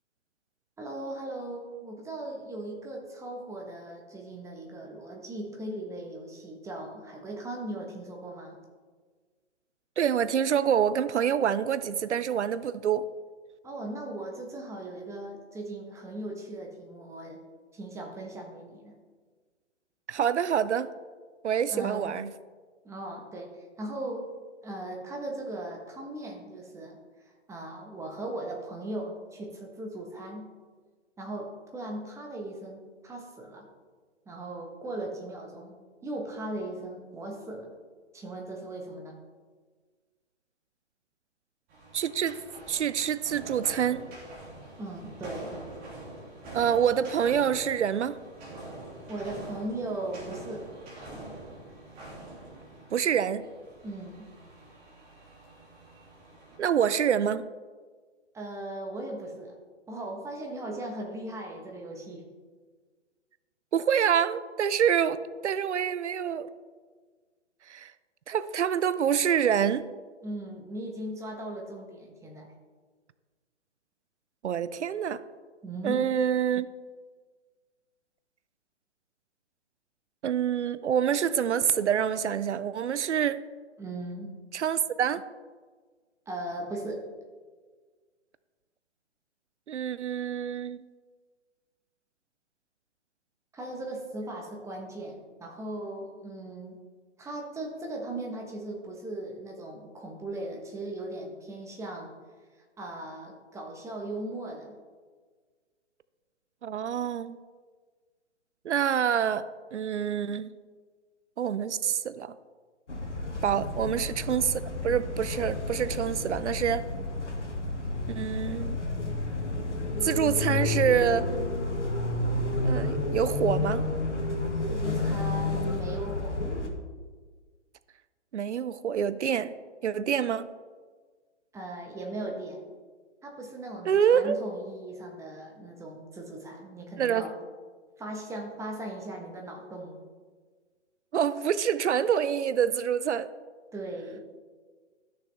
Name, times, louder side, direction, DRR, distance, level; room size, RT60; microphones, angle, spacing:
voice 1, 0.8-8.6 13.6-17.4 17.7-19.0 21.7-22.1 22.8-23.5 23.8-24.3 24.6-27.0 27.5-30.5 31.2-33.7 34.3-37.7 38.1-39.2 44.8-45.5 49.1-50.7 53.8-54.3 58.3-59.5 59.9-62.2 70.2-72.5 75.6-76.1 83.8-84.3 86.3-87.0 93.5-96.8 97.2-102.1 102.8-104.8 113.6-114.0 124.7-126.4 131.5-132.6 133.2-137.3 138.0-140.0 143.7-144.2, right 1 dB, 10° right, 0 dB, 1.2 m, -38 dB
voice 2, 10.0-13.0 20.1-20.9 21.4-22.3 41.9-42.4 42.7-44.1 46.5-48.2 52.9-53.5 56.6-57.4 63.7-66.5 67.7-67.9 68.3-69.9 74.4-75.2 75.8-76.7 80.2-83.4 84.5-85.2 89.7-90.8 106.6-107.4 108.6-109.5 109.7-110.5 111.4-112.3 113.4-116.9 118.1-118.8 120.0-121.3 122.6-123.8 128.3-129.5 129.8-130.5 133.9-134.4 137.0-137.3 141.1-143.3, right 8 dB, 75° right, 15 dB, 0.6 m, -26 dB
sound 1, 41.7-56.6, right 2 dB, 25° right, 2.5 m, -45 dB
sound 2, 112.9-126.7, left 2 dB, 80° left, 1.9 m, -30 dB
13.0 x 6.4 x 3.4 m, 1.5 s
figure-of-eight pair, 125°, 35 cm